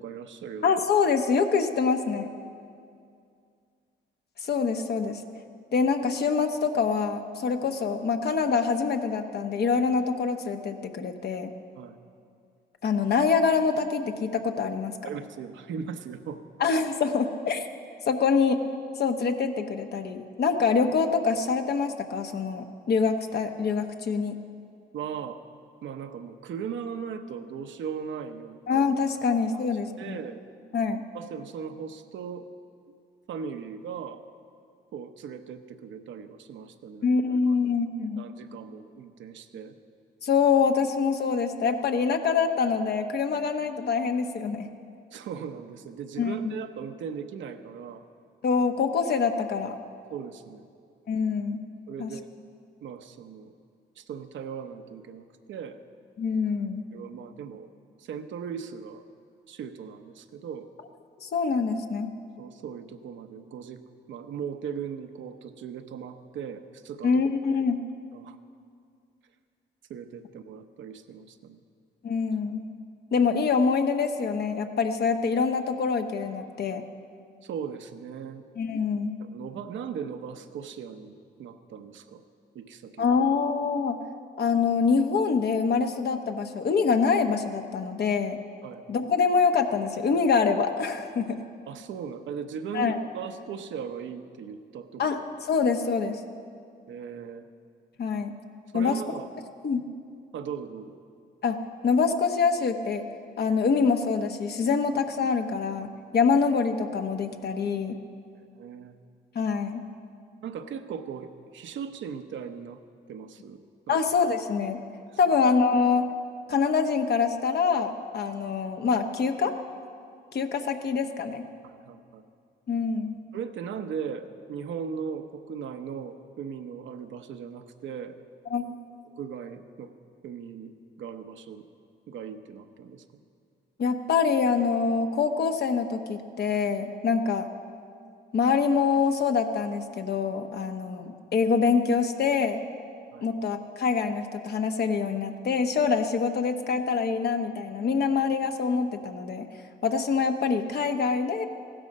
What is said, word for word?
がいらっしゃるような。あ、そうです。よく知ってますね。そうです、そうです。で、なんか週末とかは、それこそ、まあカナダ初めてだったんで、いろいろなところ連れてってくれて、はい。あの、ナイアガラの滝って聞いたことありますありか？ますよ、ありますよ。あ、そう。そこに、そう、連れてってくれたり、なんか旅行とかされてましたか？その、留学した、留学中に。は、まあなんかもう車がないとどうしようもないようなああ、確かにそうですね。で、はい。まあでもそのホストファミリーがこう連れてってくれたりはしましたね。うーん。何時間も運転して。そう、私もそうでした。やっぱり田舎だったので、車がないと大変ですよね。そうなんですよ。で、自う分でやっん。ぱ運転できないから、そう、高校生だったから。そうですね。うん。それで、確かまあその人に頼らないといけなくて、に。うん。でもまあでもセントルイスが州都なんですけど、そうなんですね。そうそういうとこまでごじ、まあ、モーテルにこう途中で泊まってふつかうとかん。連れてってもらったりしてましたね。うん。でもいい思い出ですよね。やっぱりそうやっていろんなところ行けるのって。そうですね。うん。ノバ、なんでノバスコシアになったんですか？行き先あが。あ、あの、日本で生まれ育った場所、海がない場所だったので、はい。どこでもよかったんですよ。海があれば。あ、そうなんだ。で、自分はでノバスコシアがいいって言ったってこと？あ、そうです、そうです。えはい。ー、そノれバスコ、は、うん。あ、どうぞどうぞ。あ、ノバスコシア州って、あの、海もそうだし、自然もたくさんあるから、山登りとかもできたり、えー、はい。なんか結構こう、避暑地みたいになってます。なんあ、か、そうですね。多分、あの、カナダ人からしたら、あの、まあ、休暇休暇先ですかね。はいはいはい。うん。それってなんで日本の国内の海のある場所じゃなくて、国外の海がある場所がいいってなったんですか？やっぱり、あの、高校生の時って、なんか、周りもそうだったんですけど、あの、英語勉強して、はい。もっと海外の人と話せるようになって、将来仕事で使えたらいいな、みたいな、みんな周りがそう思ってたので、私もやっぱり海外で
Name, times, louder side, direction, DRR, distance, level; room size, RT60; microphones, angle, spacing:
voice 1, 0.0-0.7 11.8-12.0 15.0-16.4 24.9-25.4 25.8-28.6 29.2-29.3 30.0-30.4 31.1-32.5 33.3-34.3 34.9-37.6 38.2-39.8 45.1-48.0 50.1-50.7 51.9-52.3 52.8-53.5 54.0-55.8 56.9-57.7 58.0-59.0 59.5-60.7 62.4-63.8 64.1-67.2 68.1-68.4 69.9-71.6 77.4-78.4 79.2-82.2 82.5-83.1 88.6-88.8 91.7-95.1 96.9-97.5 98.7-99.3 100.3-101.0 108.5-108.9 110.4-112.8 113.1-114.0 115.2-115.3 121.6-122.2 123.3-128.2 129.1-129.9 130.2-130.7 131.0-131.6 132.1-133.0 143.1-143.3, right 7 dB, 70° right, 7 dB, 0.9 m, -38 dB
voice 2, 0.6-2.3 4.4-5.2 5.7-11.5 12.8-14.9 16.6-17.7 18.1-18.6 19.0-24.3 28.7-30.2 30.7-31.0 37.0-38.2 40.2-44.7 46.2-46.5 48.4-49.8 51.1-51.6 52.0-52.1 56.2-56.8 61.2-62.1 67.0-67.8 72.0-72.6 73.1-76.8 78.6-79.2 83.0-84.0 84.4-88.4 88.9-91.4 92.7-93.0 95.0-95.2 95.5-96.2 98.0-98.3 98.7-99.0 99.6-99.8 101.4-101.6 101.8-103.0 103.4-108.0 109.3-109.8 113.9-114.8 115.2-116.1 116.5-119.5 120.3-121.4 122.7-123.2 128.5-128.6 133.8-137.5 138.3-142.6 143.2-149.5 149.8-151.4, left 5 dB, 55° left, 6 dB, 1.1 m, -25 dB
15.5 x 12.5 x 5.4 m, 2.3 s
cardioid pair, 90°, 20 cm